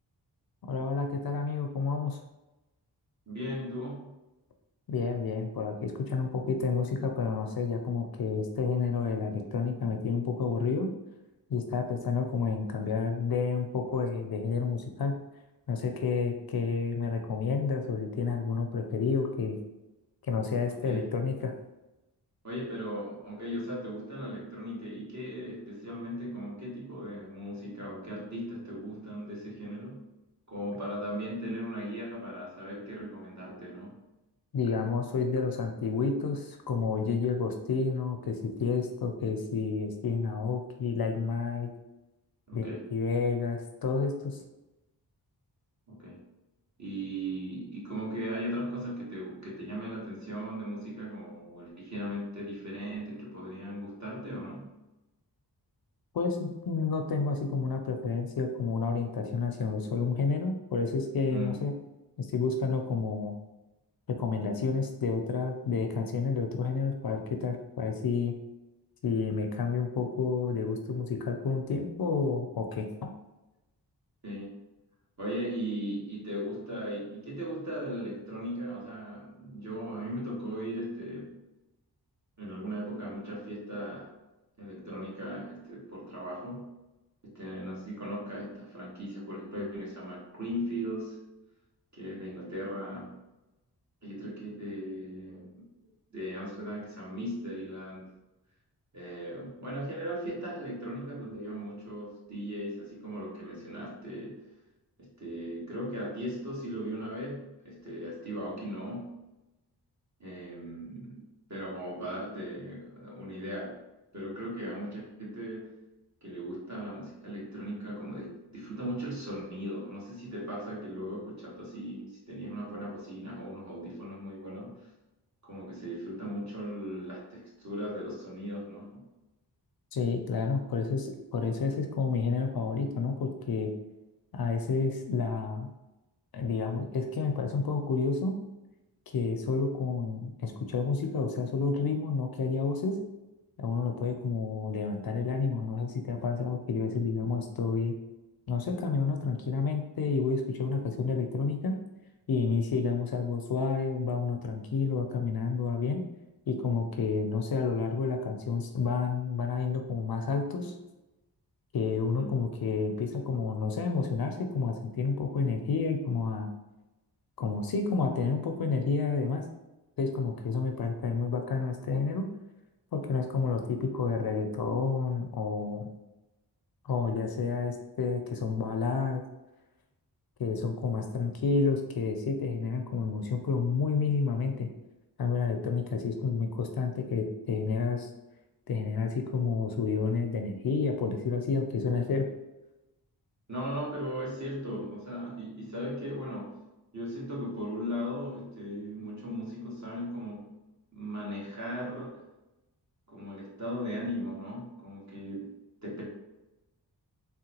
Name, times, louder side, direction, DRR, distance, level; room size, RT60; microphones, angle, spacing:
voice 1, 0.6-2.2 4.9-10.9 11.5-15.2 15.7-19.6 20.2-21.5 34.5-41.7 42.5-44.4 56.1-61.7 62.2-63.4 64.1-68.3 69.0-73.2 129.9-133.7 134.3-135.7 136.3-138.3 139.1-143.0 143.6-147.9 148.5-151.8 152.3-156.0 156.5-160.7 161.7-166.5 167.4-169.5 170.0-172.3 172.9-175.9 176.8-179.2 180.4-184.7 185.2-188.1 188.7-192.3, left 5 dB, 60° left, 4 dB, 0.5 m, -30 dB
voice 2, 3.3-4.1 20.8-21.1 22.4-30.0 30.5-34.0 42.5-42.9 45.9-46.2 46.8-54.7 61.3-61.6 74.2-74.6 75.2-81.4 82.4-84.1 84.6-86.7 87.2-91.2 91.9-93.2 94.0-95.7 96.1-98.1 98.9-104.4 105.0-109.2 110.2-111.2 111.5-113.8 114.1-115.7 116.2-124.8 125.4-129.1 162.2-162.4 193.5-196.5 196.9-200.5 200.9-202.2 203.1-206.0, equal, 40° right, -5 dB, 1.4 m, -38 dB
3.6 x 2.2 x 2.9 m, 1.0 s
cardioid pair, 45°, 42 cm